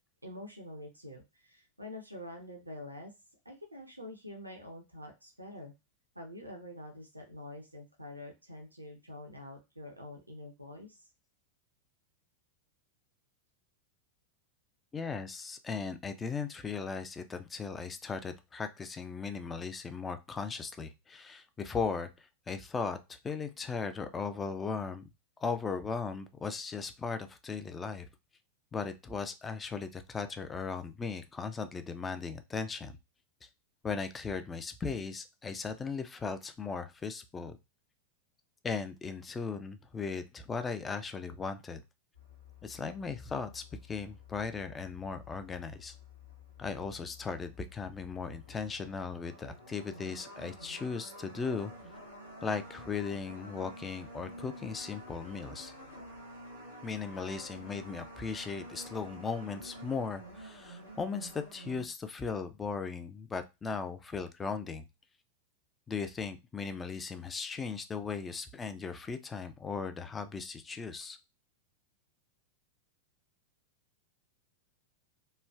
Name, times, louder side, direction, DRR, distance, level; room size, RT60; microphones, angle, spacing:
voice 1, 0.2-3.1 3.5-5.7 6.2-11.0, left 1 dB, 85° right, 2 dB, 0.5 m, -46 dB
voice 2, 14.9-25.0 25.4-28.1 28.7-33.0 33.8-37.6 38.6-41.8 42.6-45.9 46.6-51.7 52.4-55.7 56.8-64.9 65.9-71.2, left 5 dB, 15° left, 9 dB, 0.3 m, -37 dB
sound 1, 42.1-61.9, left 1 dB, 80° left, 0.9 m, -50 dB
3.1 x 2.1 x 2.3 m, 0.25 s
figure-of-eight pair, 90°, 0 cm